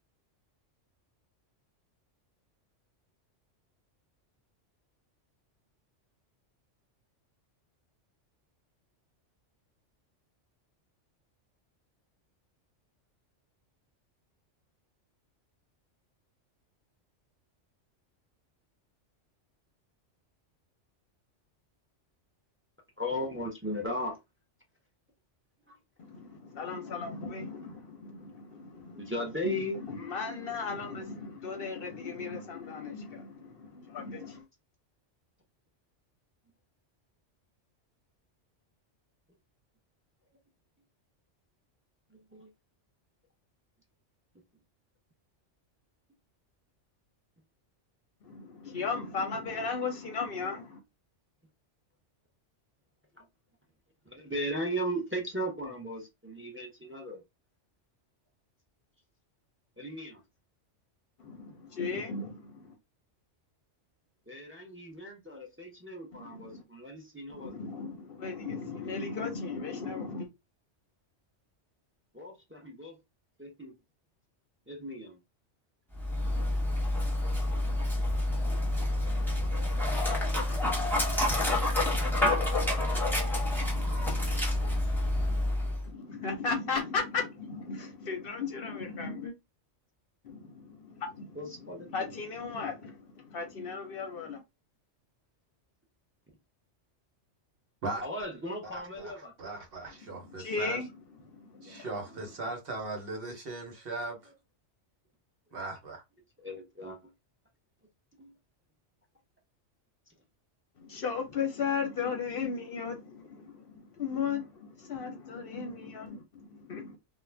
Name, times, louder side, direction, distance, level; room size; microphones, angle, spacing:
voice 1, 23.0-24.2 25.7-25.8 29.0-29.8 42.3-42.5 54.1-57.2 59.8-60.2 64.3-67.7 72.1-73.0 73.4-73.7 74.7-75.2 91.4-92.2 98.0-99.3 101.5-101.9 102.2-102.3 106.4-107.0 108.2-108.3, equal, 15° right, 0.5 m, -37 dB
voice 2, 26.0-29.1 29.4-34.4 48.2-50.8 61.2-62.7 66.1-66.6 67.3-70.3 85.8-89.3 90.2-94.4 100.0-100.9 101.3-101.9 110.8-117.0, left 5 dB, 60° left, 0.7 m, -36 dB
Dog, 75.9-85.9, left 1 dB, ahead, 0.9 m, -28 dB
voice 3, 98.6-100.8 101.6-104.3 105.5-106.0, right 2 dB, 55° right, 0.9 m, -38 dB
2.4 x 2.1 x 3.2 m
omnidirectional pair, 1.2 m